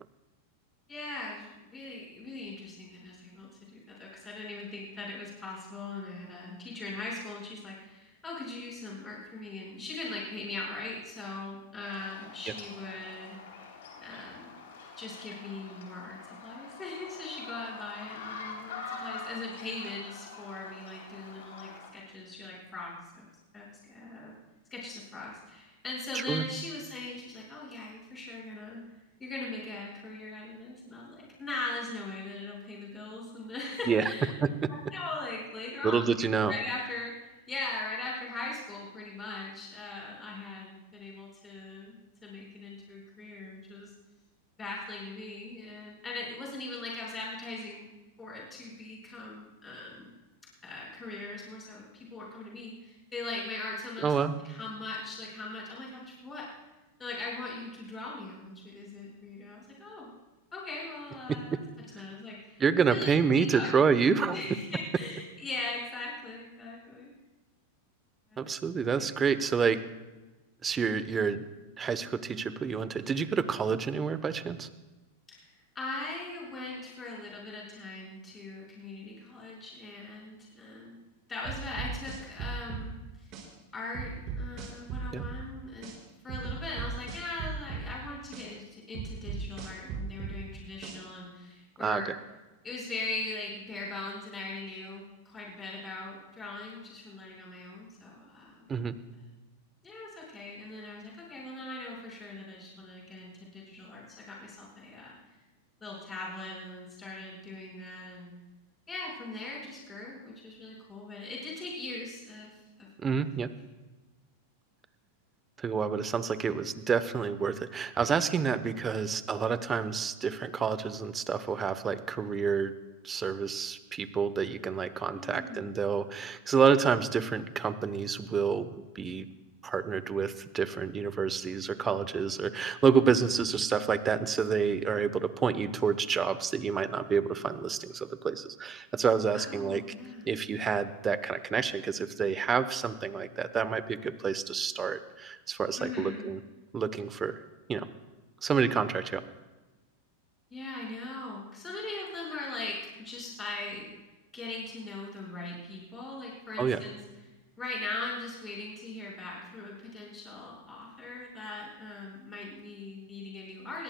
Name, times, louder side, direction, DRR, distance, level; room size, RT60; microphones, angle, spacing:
voice 1, 0.9-13.4 14.0-14.6 15.0-24.3 24.7-28.8 29.2-34.3 34.9-36.0 36.5-42.0 42.2-43.9 44.6-47.9 48.2-50.1 50.6-54.1 54.4-56.5 57.0-60.1 60.5-61.6 61.9-63.7 64.3-67.1 68.3-68.5 69.0-69.1 75.3-75.5 75.7-81.0 81.3-83.3 83.7-86.0 86.2-92.1 92.6-98.7 99.8-105.2 105.8-108.3 108.9-113.2 125.1-125.7 139.3-140.3 145.8-146.3 150.5-153.9 154.3-157.0 157.6-163.8, left 2 dB, 20° left, -5 dB, 5.6 m, -40 dB
sound 1, 11.8-21.9, left 5 dB, 80° left, 3.6 m, -45 dB
voice 2, 35.8-36.5 54.0-54.3 61.3-61.4 62.6-64.4 68.4-69.8 70.6-71.4 71.8-74.7 85.1-85.2 91.8-92.1 98.7-98.9 113.0-113.5 115.6-122.7 123.0-129.3 129.6-139.8 140.2-146.4 146.7-147.4 147.7-147.9 148.4-149.2 156.6-156.8, right 6 dB, 25° right, 12 dB, 1.0 m, -28 dB
sound 2, 81.4-82.9 83.3-83.4 83.9-85.4 85.8-85.9 86.3-87.9 88.3-88.4 88.9-90.4 90.8-91.0, right 6 dB, 45° right, 5.6 m, -37 dB
23.0 x 17.5 x 2.3 m, 1.1 s
hypercardioid pair, 110°, 0 cm